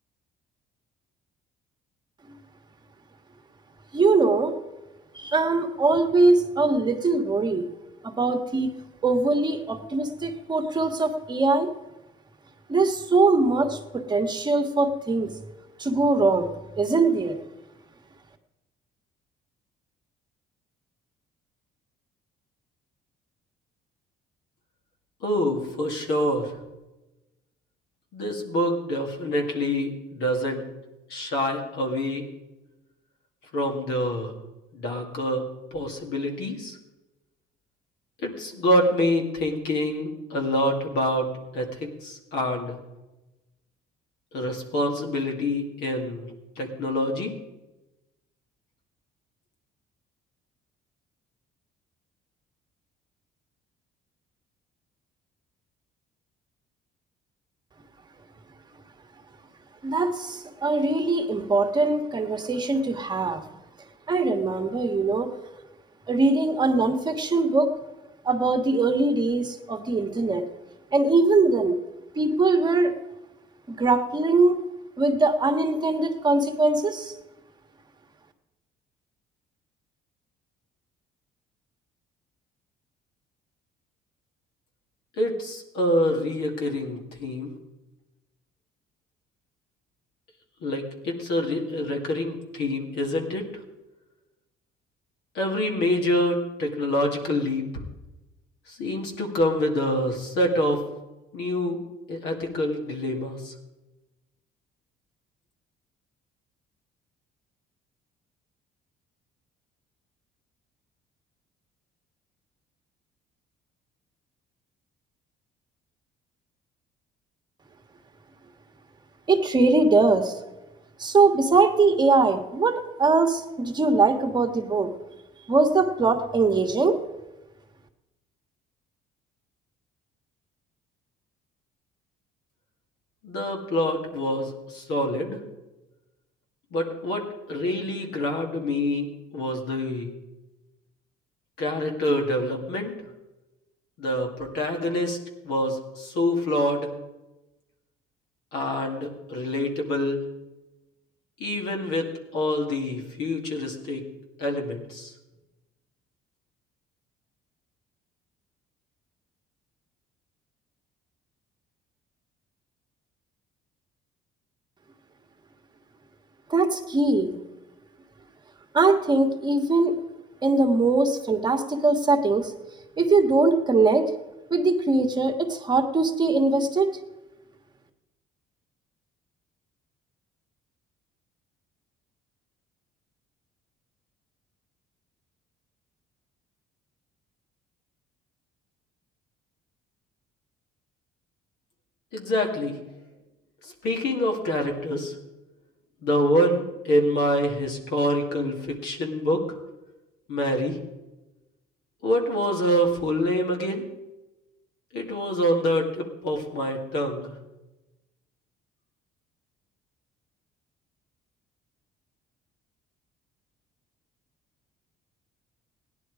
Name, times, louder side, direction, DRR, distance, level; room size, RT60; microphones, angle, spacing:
voice 1, 3.9-4.5 5.1-7.7 8.0-8.7 9.0-11.7 12.7-15.4 15.8-17.4 59.8-63.4 64.1-65.3 66.1-67.7 68.2-70.4 70.9-71.8 72.2-72.9 73.7-74.6 75.0-77.1 119.3-120.4 121.0-124.9 125.5-127.0 166.5-167.4 168.7-170.0 170.4-172.5 173.0-174.1 174.5-176.9, right 3 dB, 25° right, 5 dB, 1.4 m, -22 dB
voice 2, 25.2-26.5 28.1-30.7 31.1-32.2 33.5-34.3 34.7-36.8 38.2-41.3 41.5-42.8 44.3-47.3 85.2-87.5 90.6-93.5 95.3-97.7 98.7-100.8 101.3-101.8 102.1-103.5 133.2-135.4 136.7-139.1 139.3-140.1 141.6-142.9 144.0-145.2 145.4-146.9 148.5-150.2 151.4-154.0 154.4-155.1 192.1-192.8 193.6-195.2 196.0-199.4 200.3-200.8 202.0-203.9 204.9-207.3, left 1 dB, 85° left, 2 dB, 2.5 m, -26 dB
16.5 x 10.5 x 4.9 m, 1.0 s
cardioid pair, 110°, 17 cm